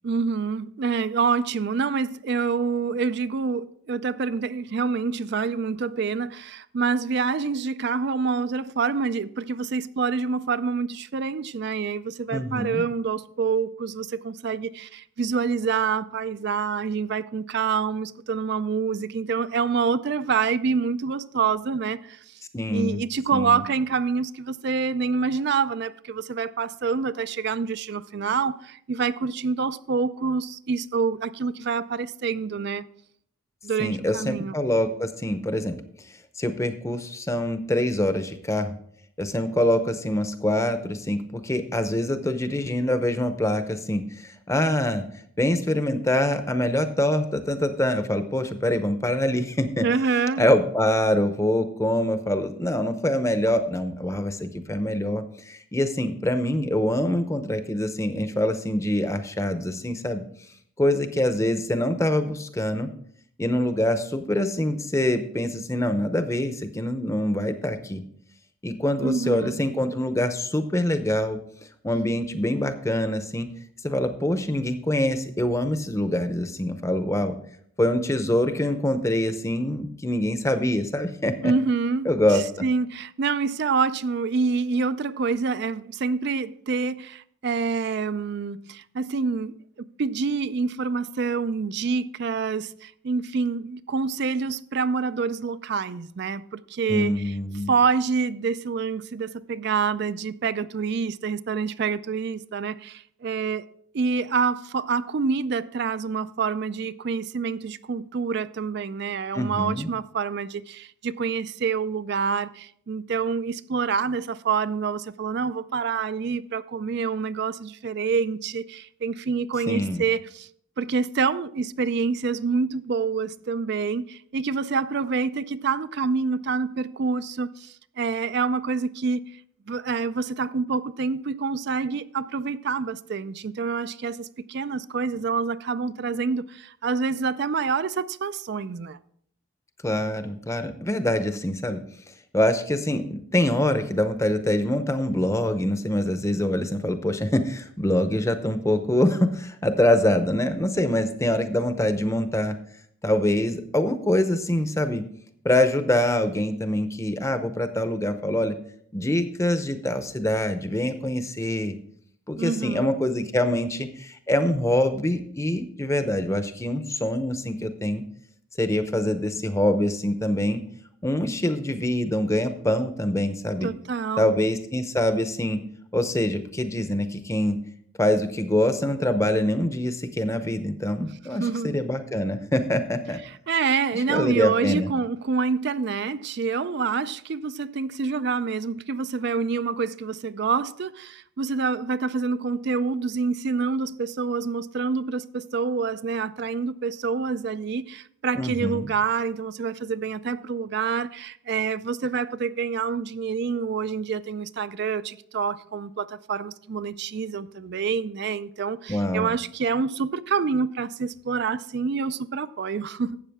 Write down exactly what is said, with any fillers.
Uhum. É, ótimo. Não, mas eu eu digo eu até perguntei, realmente vale muito a pena, mas viagens de carro é uma outra forma de porque você explora de uma forma muito diferente, né, e aí você vai Uhum. parando aos poucos, você consegue visualizar a paisagem, vai com calma, escutando uma música, então é uma outra vibe muito gostosa, né, e e Sim, te coloca sim. em caminhos que você nem imaginava, né, porque você vai passando até chegar no destino final e vai curtindo aos poucos is ou aquilo que vai aparecendo, né, Sim, durante o eu sempre caminho. coloco assim, por exemplo, se o percurso são três horas de carro, eu sempre coloco assim umas quatro, cinco, porque às vezes eu estou dirigindo, eu vejo uma placa assim: "Ah, vem experimentar a melhor torta tã-tã-tã", eu falo: "Poxa, espera aí, vamos parar ali". Aí Aham. eu paro, vou, como, eu falo: "Não, não foi a melhor", "Não, uau, essa aqui foi a melhor". E assim, pra mim, eu amo encontrar aqueles assim, a gente fala assim de achados, assim, sabe, coisa que às vezes você não estava buscando, e num lugar super assim que você pensa assim: "Não, nada a ver, isso aqui não não vai estar aqui". E quando você olha, você Uhum. encontra um lugar super legal, um ambiente bem bacana, assim, você fala: "Poxa, ninguém conhece". Eu amo esses lugares assim, eu falo: "Uau, foi um tesouro que eu encontrei, assim, que ninguém sabia", sabe. Uhum. Eu gosto. Sim. Não, isso é ótimo. E e outra coisa é sempre ter, eh, assim, pedir informação, dicas, enfim, conselhos para moradores locais, né, porque Hum. foge desse lance, dessa pegada de pega turista, restaurante pega turista, né, eh, e a fo a comida traz uma forma de conhecimento de cultura também, né, é uma ótima Uhum. forma de de conhecer o lugar, então explorar dessa forma, igual você falou: "Não, vou parar ali para comer um negócio diferente", enfim, e conhecer, Sim. porque são experiências muito boas também, e que você aproveita que tá no caminho, tá no percurso, eh, é uma coisa que vo eh, você tá com pouco tempo e consegue aproveitar bastante. Então eu acho que essas pequenas coisas, elas acabam trazendo, às vezes, até maiores satisfações, né. Claro, claro. É verdade, assim, sabe. Eu acho que, assim, tem hora que dá vontade até de montar um blog, não sei, mas às vezes eu olho assim e falo: "Poxa, blog eu já tô um pouco atrasado, né". Não sei, mas tem hora que dá vontade de montar, talvez, alguma coisa assim, sabe, pra ajudar alguém também que: "Ah, vou pra tal lugar", falo: "Olha, dicas de tal cidade, venha conhecer". Porque, assim, é uma Uhum. coisa que realmente é um hobby e, de verdade, eu acho que um sonho, assim, que eu tenho seria fazer desse hobby, assim, também, um estilo de vida, um ganha-pão também, sabe. Total. Talvez, quem sabe, assim, ou seja, porque dizem, né, que quem faz o que gosta não trabalha nem um dia sequer na vida, então eu acho que seria bacana. É, e Acho que não, e valeria a hoje pena. com com a internet, eu acho que você tem que se jogar mesmo, porque você vai unir uma coisa que você gosta, você tá vai estar fazendo conteúdos e ensinando as pessoas, mostrando para as pessoas, né, atraindo pessoas ali para aquele Uhum. lugar, então você vai fazer bem até para o lugar, eh, você vai poder ganhar um dinheirinho, hoje em dia tem o Instagram, o TikTok como plataformas que monetizam também, né, então eu Uau! acho que é um super caminho para se explorar sim, e eu super apoio.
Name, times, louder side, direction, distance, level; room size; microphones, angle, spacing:
voice 1, 0.0-22.2 22.7-32.9 33.6-34.5 49.8-50.4 69.0-69.6 81.4-89.6 90.0-97.1 97.7-103.7 103.9-120.5 120.8-129.3 129.7-139.0 162.4-162.9 173.6-174.3 181.4-181.7 183.5-213.2, right 5 dB, 50° right, 0.4 m, -27 dB
voice 2, 12.3-12.8 22.5-23.0 23.3-23.6 33.8-35.8 36.4-38.7 39.2-45.0 45.4-49.8 50.4-60.2 60.8-62.9 63.4-68.0 68.6-71.4 71.8-73.5 73.8-77.3 77.8-81.5 82.1-82.4 96.9-97.7 109.3-109.9 119.7-120.0 139.8-141.8 142.3-152.6 153.0-155.0 155.4-158.5 158.9-161.7 162.3-168.0 168.6-170.6 171.0-173.7 174.2-175.6 175.9-177.6 178.0-183.2 183.9-184.9 198.4-198.9 208.9-209.3, left 1 dB, 15° left, 0.6 m, -24 dB
12.5 x 8.3 x 3.5 m
head